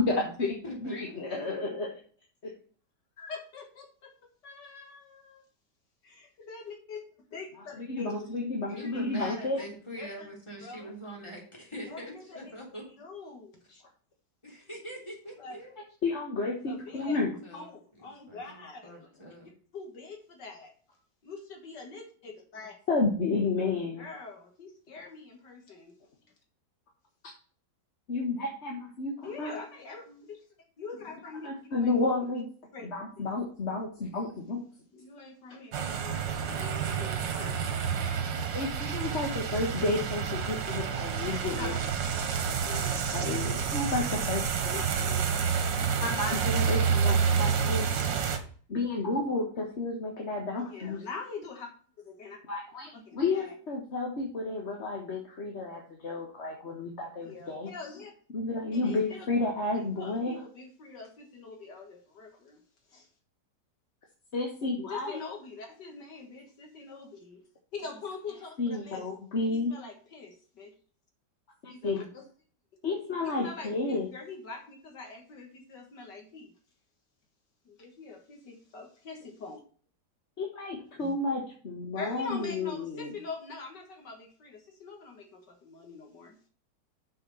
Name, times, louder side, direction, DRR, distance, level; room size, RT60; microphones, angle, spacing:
voice 1, 0.0-1.9 7.8-9.6 16.0-17.3 22.9-24.0 28.1-29.5 31.4-32.5 32.8-34.6 36.5-36.7 38.5-41.8 42.7-44.8 46.0-47.9 48.7-51.0 52.5-57.7 58.3-60.4 64.3-65.2 68.6-69.7 71.6-72.0 72.8-74.1 80.4-83.1, left 3 dB, 40° left, 0 dB, 1.6 m, -31 dB
voice 2, 0.6-1.4 8.7-12.8 14.4-15.8 16.9-19.5, equal, 15° left, -2 dB, 3.2 m, -43 dB
voice 3, 3.2-4.1 4.4-5.4 6.0-7.0 7.3-8.3 8.7-9.3 9.5-9.6 9.9-10.3 10.6-10.9 11.9-12.5 12.9-13.8 15.4-15.6 16.7-17.2 17.5-19.1 19.4-20.7 21.2-22.8 24.0-25.9 29.2-30.4 30.8-32.0 32.7-32.9 33.2-33.3 34.9-35.8 36.0-37.8 41.6-41.8 45.0-45.2 50.6-51.7 52.0-52.4 53.1-53.5 57.2-58.1 58.7-59.3 59.7-62.6 62.9-63.1 64.9-67.4 67.7-69.0 69.4-70.7 71.7-72.2 73.2-76.5 77.7-79.6 81.0-81.1 82.0-86.4, left 4 dB, 70° left, 3 dB, 2.2 m, -44 dB
sound 1, 35.7-48.4, right 6 dB, 90° right, 1.8 m, -29 dB
6.7 x 6.1 x 5.5 m, 0.43 s
omnidirectional pair, 1.9 m